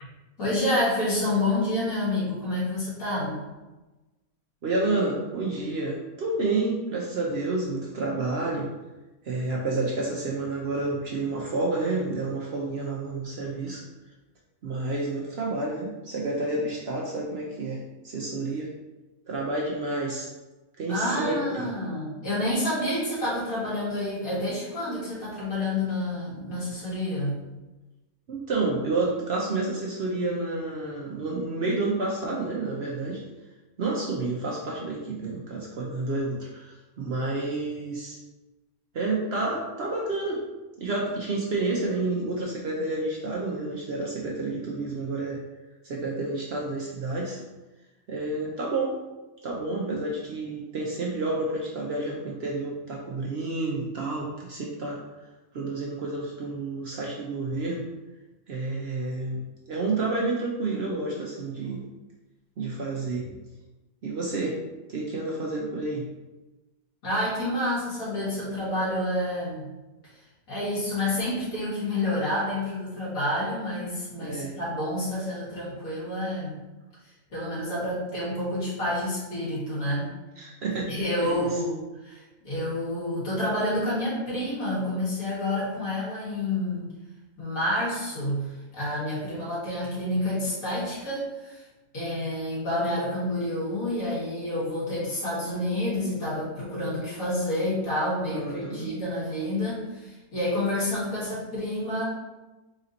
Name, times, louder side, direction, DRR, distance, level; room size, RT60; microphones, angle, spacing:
voice 1, 0.4-3.4 20.9-27.4 67.0-69.7 70.5-76.6 77.3-80.1 80.9-86.9 87.4-91.6 91.9-102.0, left 1 dB, 75° left, -8 dB, 2.2 m, -29 dB
voice 2, 4.6-8.7 9.2-13.8 14.6-18.7 19.3-20.3 20.8-21.7 28.3-33.2 33.8-38.2 38.9-40.4 40.8-45.4 45.8-47.4 48.1-49.0 49.4-55.0 55.5-57.8 58.5-59.4 59.7-61.8 62.6-63.3 64.0-64.5 64.9-66.0 74.1-74.5 80.4-80.9 81.2-81.6 98.3-98.9, right 2 dB, 55° right, -2 dB, 0.8 m, -29 dB
4.1 x 2.7 x 3.8 m, 1.1 s
omnidirectional pair, 1.5 m